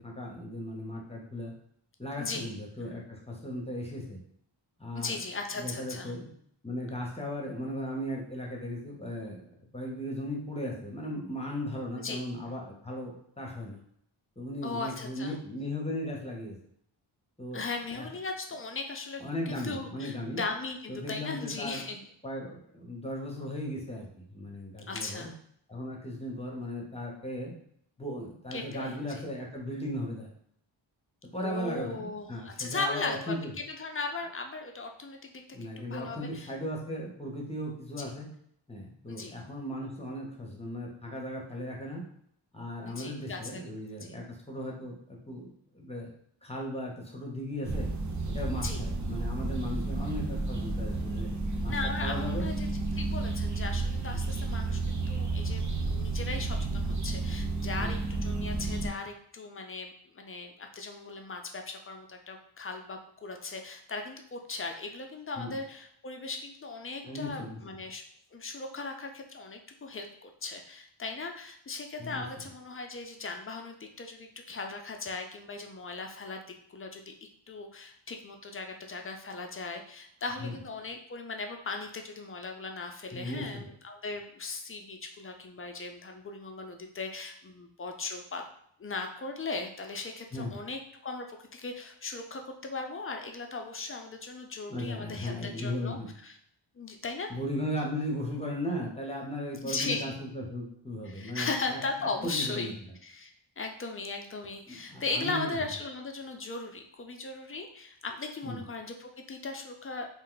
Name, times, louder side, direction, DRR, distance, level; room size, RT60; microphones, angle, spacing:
voice 1, 0.0-1.5 2.0-4.2 4.8-5.2 5.6-6.3 6.6-9.4 9.7-13.8 14.4-16.6 17.4-17.6 17.9-18.1 19.2-20.4 20.9-21.9 22.2-25.3 25.7-27.5 28.0-30.3 31.3-33.5 35.5-38.3 38.7-42.0 42.5-46.1 46.4-47.9 48.3-51.3 51.6-52.5 54.1-54.2 57.8-57.9 65.4-65.5 67.0-67.6 72.0-72.2 80.4-80.5 83.1-83.7 90.3-90.5 94.7-96.1 97.3-101.8 102.2-102.7 104.7-105.6 108.4-108.6, left 1 dB, 15° left, -2 dB, 0.7 m, -37 dB
voice 2, 2.2-2.5 4.9-6.1 12.0-12.2 14.6-15.3 17.5-19.2 19.5-22.1 24.9-25.3 28.5-29.1 31.4-33.3 33.7-35.3 35.9-36.5 38.0-38.1 39.1-39.4 42.9-43.7 44.0-44.2 48.6-48.8 51.7-52.7 52.9-68.0 68.3-76.4 76.7-77.1 77.5-88.4 88.8-96.4 96.8-97.3 99.6-100.0 101.0-102.7 103.0-103.3 103.6-110.1, left 3 dB, 30° left, 4 dB, 0.4 m, -38 dB
sound 1, 47.6-58.9, right 3 dB, 35° right, 0.5 m, -31 dB
2.5 x 2.2 x 3.8 m, 0.68 s
wide cardioid pair, 80°, 49 cm